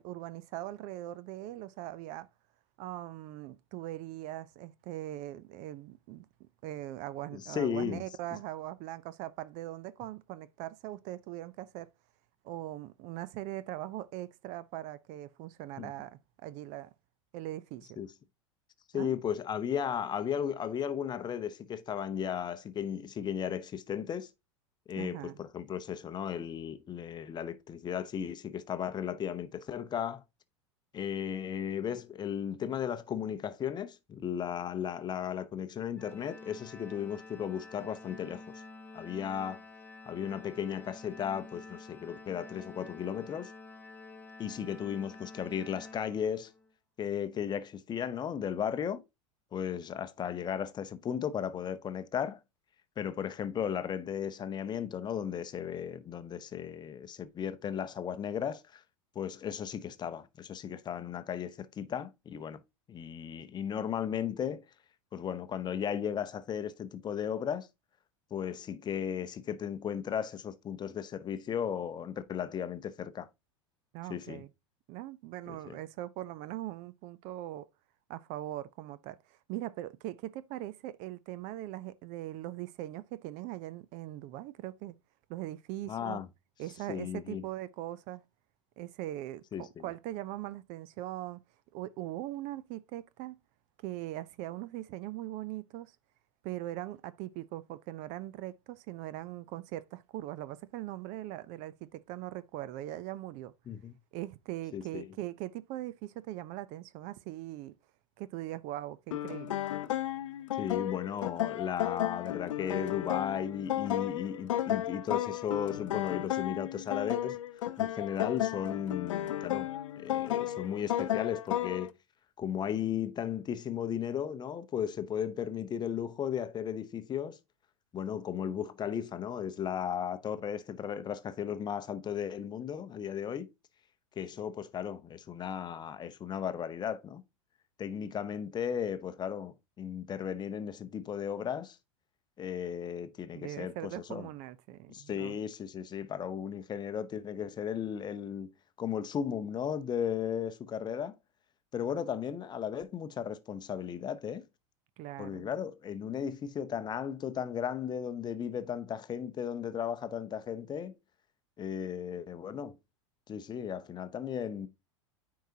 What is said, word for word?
urbanizado alrededor de él, o sea, había am, tuberías, este, eh, eh, aguas, aguas Sí, negras, aguas blancas, o sea, par- de dónde con- conectarse, ustedes tuvieron que hacer um, una serie de trabajos extra para que funcionara allí la, el edificio. sí, sí. ¿Ah? Sí, pues había, había, al- había algunas redes sí que estaban ya, sí que, sí que ya eran existentes. Eh, pues Ajá, por ejemplo es eso, ¿no? El- le- la electricidad sí, sí que estaba relativamente cerca. Eh, ¿ves? El tema de las comunicaciones, la, la- la- la conexión a Internet, eso sí que tuvimos que irlo a buscar bastante lejos. Había, había una pequeña caseta, pues no sé, creo que era tres o cuatro kilómetros, y sí que tuvimos pues, que abrir las calles que, que ya existían, ¿no? Del barrio, pues hasta llegar hasta ese punto para poder conectar. Pero, por ejemplo, la red de saneamiento, ¿no? Donde se ve, donde se, se vierten las aguas negras, pues eso sí que estaba. Eso sí que estaba en una calle cerquita. Y bueno, y, y normalmente, pues bueno, cuando ya llegas a hacer este tipo de obras, pues sí que, sí que te encuentras esos puntos de servicio relativamente cerca. ah, Sí, ok. sí. No, Sí, bueno, sí. eso por lo menos es un punto a favor como tal. Mira, pero ¿qué, qué te parece el tema de, las, e- de los diseños que tienen allá en, en Dubái? Creo que los edificios, Ah, esa, ese tipo sí, de cosas, ese, sí, cu- sí. ¿cuál te llama más la atención? Hu- Hubo una arquitecta que hacía unos diseños muy bonitos, pero eran atípicos porque no eran rectos, sino eran con ciertas curvas. Lo que pasa es que el nombre de la, de la arquitecta no recuerdo, ella ya murió. Ujú. Este, Sí, ¿qué, sí. qué, qué tipo de edificio te llama la atención así que tú digas, wow, qué increíble? Sí, bueno, la verdad que Dubái y, y- y- y todos esos, bueno, y los Emiratos Árabes en general son, claro, eh, son muy especiales porque como hay tantísimo dinero, ¿no? Pues se pueden permitir el lujo de hacer edificios, bueno, como el Burj Khalifa, ¿no? Es la torre, este tra- rascacielos más alto del mundo a día de hoy, que eso, pues claro, es una, es una barbaridad, ¿no? Técnicamente, pues claro, intervenir en ese tipo de obras eh, tiene que Debe ser, ser pues eso. descomunal, sí, ¿no? Sí, sí, sí, sí, para un ingeniero tiene que ser el, el- como el sumum, ¿no? De su carrera. Pero bueno, también a la vez mucha responsabilidad, ¿eh? Porque Claro. claro, en un edificio tan alto, tan grande, donde vive tanta gente, donde trabaja tanta gente, eh, bueno, sí, sí, al final también.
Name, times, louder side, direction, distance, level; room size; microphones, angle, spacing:
voice 1, 0.0-2.3 2.8-11.9 12.4-16.9 17.3-18.0 19.0-19.2 24.9-25.4 73.9-74.5 74.9-77.7 78.1-79.2 79.5-85.0 85.3-86.2 86.6-88.2 88.8-91.4 91.7-93.4 93.8-95.9 96.4-103.5 104.1-107.7 108.2-109.6 143.3-145.4 155.0-155.5, right 14 dB, 50° right, 0.5 m, -41 dB
voice 2, 7.3-8.0 15.8-15.9 18.0-18.1 18.9-24.3 24.9-30.2 30.9-38.4 38.9-39.6 40.1-43.5 44.4-46.5 47.0-49.0 49.5-52.4 53.0-58.8 59.1-62.6 62.9-64.6 65.1-67.7 68.3-73.3 74.1-74.4 75.5-75.8 85.9-86.3 86.9-87.4 89.5-89.9 103.7-103.9 104.7-105.1 110.6-117.4 117.8-121.9 122.4-127.4 127.9-133.5 134.2-137.2 137.8-141.8 142.4-144.3 144.9-148.5 148.8-151.2 151.7-154.5 155.2-161.0 161.6-162.8 163.3-164.7, left 8 dB, 25° left, 0.7 m, -35 dB
Organ, 36.0-46.7, left 3 dB, 10° left, 1.0 m, -50 dB
sound 1, 109.1-121.9, left 12 dB, 80° left, 0.6 m, -33 dB
9.2 x 4.7 x 2.7 m
hypercardioid pair, 95°, 16 cm